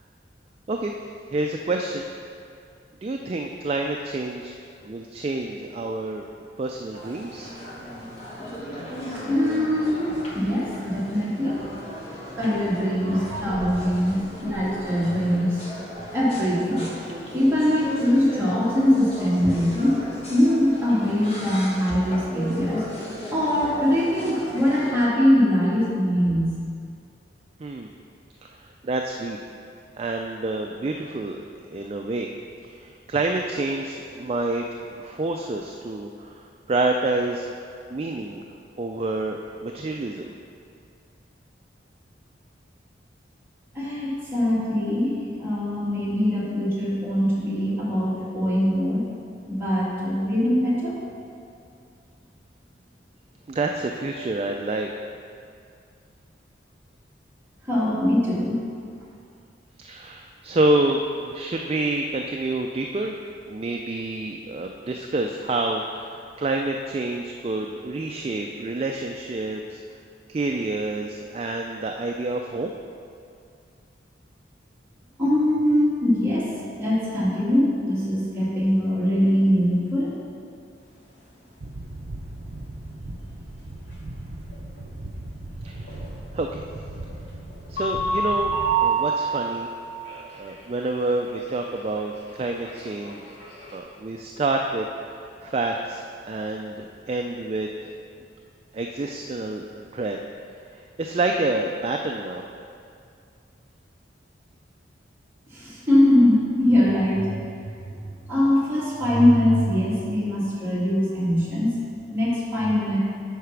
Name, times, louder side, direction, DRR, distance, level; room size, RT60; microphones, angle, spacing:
voice 1, 1.3-2.0 3.0-4.6 4.8-6.3 6.6-7.5 27.6-27.9 28.4-29.4 29.9-32.3 32.6-37.5 37.9-38.4 38.8-40.4 53.5-54.9 59.8-63.2 63.5-69.8 70.3-72.7 85.6-86.0 86.3-86.6 87.7-89.7 90.3-93.3 93.7-97.7 98.7-100.2 100.7-102.4, right 2 dB, 30° right, 2 dB, 0.3 m, -28 dB
sound 1, 6.9-25.0, equal, 30° left, 1.4 m, -36 dB
voice 2, 9.1-11.6 12.3-15.6 16.1-16.9 17.3-20.0 20.3-22.8 23.3-26.6 43.7-49.0 49.5-51.0 57.6-58.6 75.2-76.5 76.8-80.2 105.5-111.7 112.1-113.0, left 1 dB, 10° right, -9 dB, 2.1 m, -22 dB
sound 2, 81.6-88.8, right 1 dB, 60° right, 0.7 m, -38 dB
sound 3, 84.5-84.8 85.7-86.1 86.6-87.1 87.5-89.8 90.1-93.7, right 4 dB, 65° left, 1.7 m, -27 dB
8.2 x 4.8 x 5.9 m, 2.4 s
head